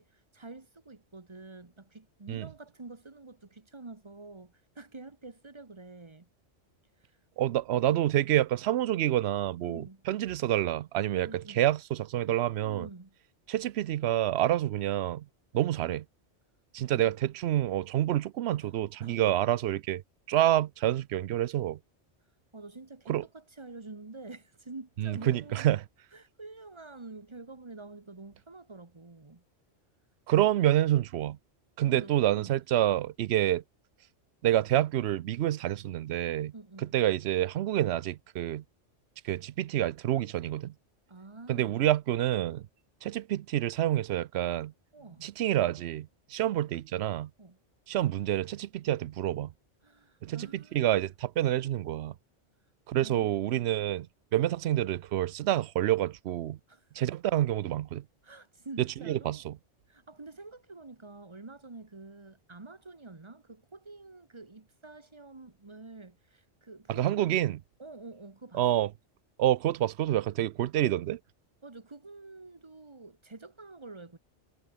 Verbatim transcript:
잘 쓰고 있거든. 나 귀, 음. 민원 같은 거 쓰는 것도 귀찮아서 나 걔한테 쓰려 그래. 어, 나, 어, 나도 되게 약간 사무적이거나 뭐 응, 편지를 써달라 아니면 응, 약간 응, 계약서 작성해달라 하면 응. 챗지피티가 알아서 그냥 너무 잘해. 진짜 내가 대충 어, 정보를 조금만 줘도 자기가 알아서 이렇게 쫙 자연스럽게 연결해서 맞아, 진짜 그러 개떡같이 알려주는데 진짜 음 그니까 너무 훌륭한 결과물이 나오니까 너무 편하더라고. 그런 면에서는 좋아. 근데 또 나는 응, 살짝 이게 내가 대학교를 미국에서 다녔었는데 응, 응. 그때가 이제 한국에는 아직 그 그 지피티가 아직 들어오기 전이거든. 근데 아, 우리 학교는 챗지피티를 사용해서 약간 우와, 치팅이라 하지. 시험 볼 때 있잖아. 어. 시험 문제를 챗지피티한테 물어봐. 챗지피티가 아, 이제 답변을 해주는 거야. 그래서 어, 우리는 몇몇 학생들을 그걸 쓰다가 걸려가지고 제적당한 경우도 많거든. 내 주위에도 진짜로? 봤어. 아, 근데 생각해보니까 얼마 전에 그 아마존이었나? 그 코딩 그 입사 시험을 그 아까 분이, 한국인 어, 어, 어, 그거 봤어? 어 어 그것도 봤어. 그것도 약간 되게 골 때리던데. 맞아, 그분도 제적당한 걸로 알고 있어.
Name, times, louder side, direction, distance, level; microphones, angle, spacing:
voice 1, 0.0-6.3 7.0-7.2 9.6-10.0 11.1-11.6 12.5-13.2 16.9-17.1 18.6-18.7 19.0-19.4 22.5-25.7 26.1-29.4 31.9-32.8 36.5-36.9 41.1-41.9 44.9-45.3 46.4-46.8 47.4-47.6 49.8-51.1 56.7-56.9 58.2-59.4 59.9-67.4 67.8-68.9 71.6-74.2, right 3 dB, 25° right, 1.4 m, -48 dB
voice 2, 7.4-12.9 13.5-15.2 15.5-16.0 16.7-20.0 20.3-21.8 23.1-23.2 25.0-25.8 30.3-31.4 31.8-33.6 34.4-36.5 36.9-38.6 39.2-40.7 41.5-42.6 43.0-44.7 45.2-47.3 47.9-49.5 50.2-52.1 52.9-54.1 54.3-56.6 57.0-58.0 59.1-59.5 66.9-67.6 68.6-68.9 69.4-71.2, right 13 dB, 65° right, 0.8 m, -28 dB
omnidirectional pair, 1.3 m